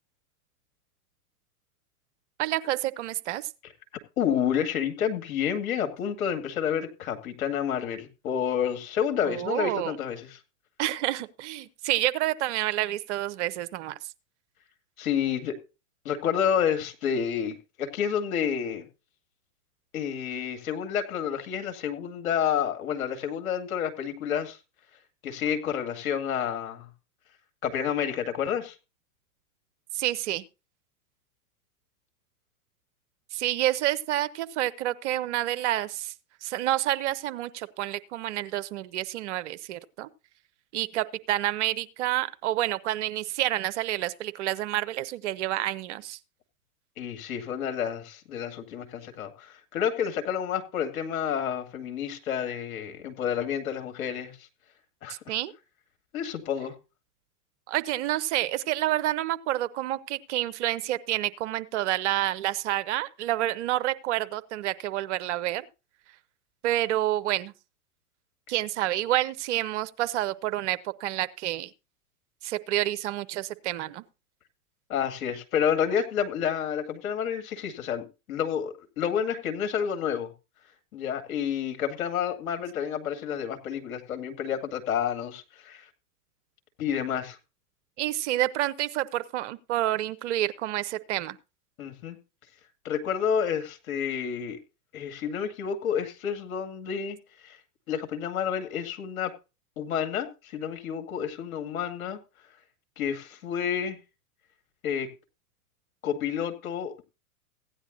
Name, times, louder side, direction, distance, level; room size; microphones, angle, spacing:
voice 1, 2.4-3.5 9.3-9.9 10.8-14.0 29.9-30.4 33.3-36.1 36.4-40.1 40.7-46.2 55.3-55.5 57.7-65.6 66.6-67.5 68.5-71.7 72.4-74.0 88.0-91.4, right 14 dB, 50° right, 0.8 m, -28 dB
voice 2, 4.2-10.4 15.0-15.6 16.0-18.9 19.9-24.6 25.2-26.9 27.6-28.7 47.0-54.4 55.0-55.4 56.1-56.7 74.9-80.3 80.9-85.9 86.8-87.4 91.8-92.2 92.8-94.6 94.9-97.2 97.4-97.6 97.9-99.3 99.8-102.2 103.0-104.0 104.8-105.1 106.0-107.0, left 8 dB, 65° left, 2.3 m, -29 dB
16.0 x 10.0 x 2.7 m
hypercardioid pair, 105°, 45 cm